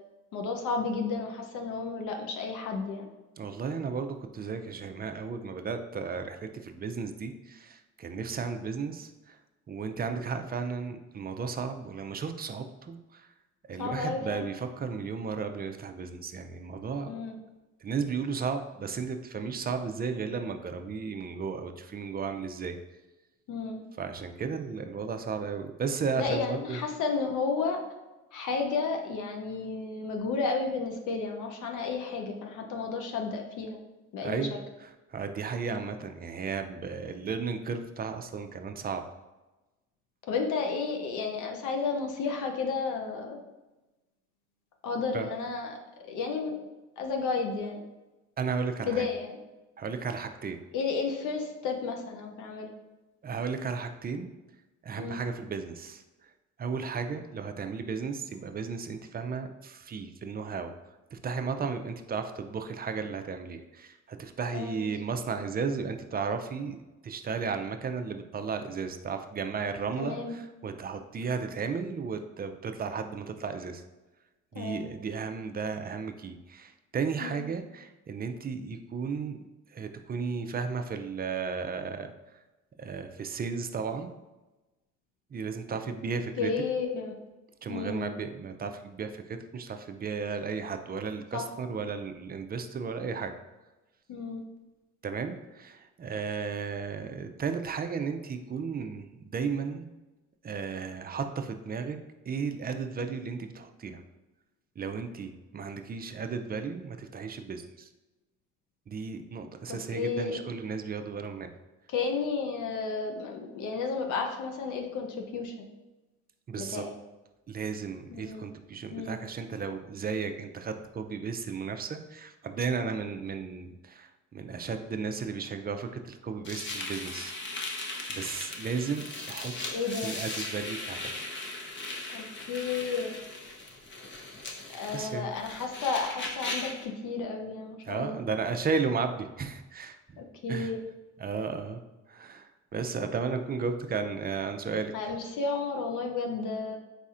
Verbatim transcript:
الموضوع صعب جدًا وحاسة إن هو لأ مش أي حد يعني. والله أنا برضه كنت زيك يا شيماء، أول ما بدأت رحلتي في الbusiness دي، كان نفسي أعمل business. وأنتِ عندِك حق فعلًا، الموضوع صعب، ولمّا شُفت صعوبته صعب الواحد أوي بقى آه. بيفكّر مليون مرّة قبل ما يفتح business. يعني الموضوع إمم. الناس بيقولوا صعب، بس أنتِ ما بتفهميش صعب إزاي غير لمّا تجرّبيه من جوّه أو تشوفيه من جوّه عامل إزاي. إمم. فعشان كده ال الوضع صعب أوي، بس لأ عشان يعني أنا برضه حاسة إن هو حاجة يعني مجهولة أوي بالنسبة لي، أنا ما أعرفش عنها أي حاجة، فأنا حتى ما أقدرش أبدأ فيها بأي أيوه، شكل. آه دي حقيقة عامةً. يعني هي ب الlearning curve بتاعها أصلًا كمان صعب. طب أنت إيه يعني أنا بس عايزة نصيحة كده أقدر إن أ أنا يعني as a guide يعني أنا هاقول لِك على حاجة، بداية يعني هاقول لِك على حاجتين، إيه ال إيه الfirst step مثلًا ممكن أعمله؟ هاقول لِك على حاجتين أهم إمم. حاجة في الbusiness. أول حاجة لو هتعملي business يبقى business أنتِ فاهمة فيه، في الknow how. هتفتحي مطعم يبقى أنتِ بتعرفي تطبخي الحاجة اللي هتعمليها. آه هتفتحي ماشي. مصنع إزاز يبقى أنتِ بتعرفي تشتغلي على المكنة اللي بتطلّع الإزاز، تعرفي تجمّعي الرملة تمام. وتحطيها تتعمل وت وتطلع لحد ما تطلع إزاز. تمام. دي دي أهم ده أهم key. تاني إمم. حاجة إن أنتِ يكون آآ تكوني فاهمة في ال آآ في الsales طبعًا. دي لازم تعرفي تبيعي فكرتِك، أوكي. عشان من غير ما إمم. ب ما تعرفي تبيعي فكرتِك مش هتعرفي تبيعيها لأي حد، ولا صح. للcustomer ولا للinvestor ولا أي حاجة. إمم. تمام؟ آآ تالت حاجة إن أنتِ يكون دايمًا آآ حاطة في دماغِك إيه الadded value اللي أنتِ بتحطيها. لو أنتِ ما عندكيش added value ما تفتحيش الbusiness. دي نقطة أساسية جدًا مش أوكي. كل الناس بياخدوا بالهم منها. كأني آه، م يعني لازم أبقى عارفة مثلًا إيه الcontribution بالضبط، بتاعي. لازم إيه إمم. الcontribution إمم. بتاعك، عشان أنت لو زيك أنت خدت copy paste المنافسة. مبدئيًا أنا من من من أشد الناس اللي بيشجعوا فكرة الcopy paste في الbusiness، بس لازم تحط إيه ده؟ الadded value بتاعتك. أوكي. بس يعني آآ أنا حاسة حاسة عندك كتير أوي يعني ما شاء آه، الله. ده أنا شايل ومعبي. أوكي. آه، آه، بس أتمنى أكون جاوبتِك عن عن سؤالِك. آآ ميرسي يا عمر والله بجد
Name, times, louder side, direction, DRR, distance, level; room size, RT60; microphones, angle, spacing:
voice 1, 0.3-3.1 13.8-14.5 17.0-17.4 23.5-23.8 26.2-27.8 28.3-33.8 34.1-34.5 40.3-43.4 44.8-45.8 46.0-46.6 47.0-47.8 48.9-49.4 50.7-52.7 55.0-55.2 64.5-64.8 70.0-70.4 74.5-74.9 77.2-77.4 86.4-87.2 87.7-88.2 91.3-91.4 94.1-94.4 109.7-110.5 111.9-115.7 116.6-116.9 118.1-118.5 118.9-119.2 129.7-130.2 132.1-133.2 134.7-138.2 140.2-140.8 144.9-146.8, left 4 dB, 85° left, 3 dB, 0.6 m, -32 dB
voice 2, 3.4-9.4 9.7-13.3 13.7-17.1 17.8-22.8 24.0-26.8 34.2-34.5 34.8-39.0 45.1-45.3 48.4-49.0 49.8-50.6 53.2-54.3 54.8-56.3 56.6-60.7 61.1-66.8 67.0-73.8 74.5-79.4 79.7-82.1 82.8-84.1 85.3-86.5 87.6-93.3 95.0-99.9 100.4-102.0 102.3-104.0 104.8-107.9 108.9-111.5 116.5-116.8 117.5-127.3 128.1-129.5 130.0-131.0 134.9-135.3 137.8-140.2 140.5-140.7 141.2-141.8 142.1-145.1, right 5 dB, 30° right, 7 dB, 0.4 m, -34 dB
sound 1, 126.4-136.8, left 2 dB, 40° left, 0.9 m, -38 dB
4.1 x 4.1 x 2.5 m, 1.1 s
cardioid pair, 90°, 30 cm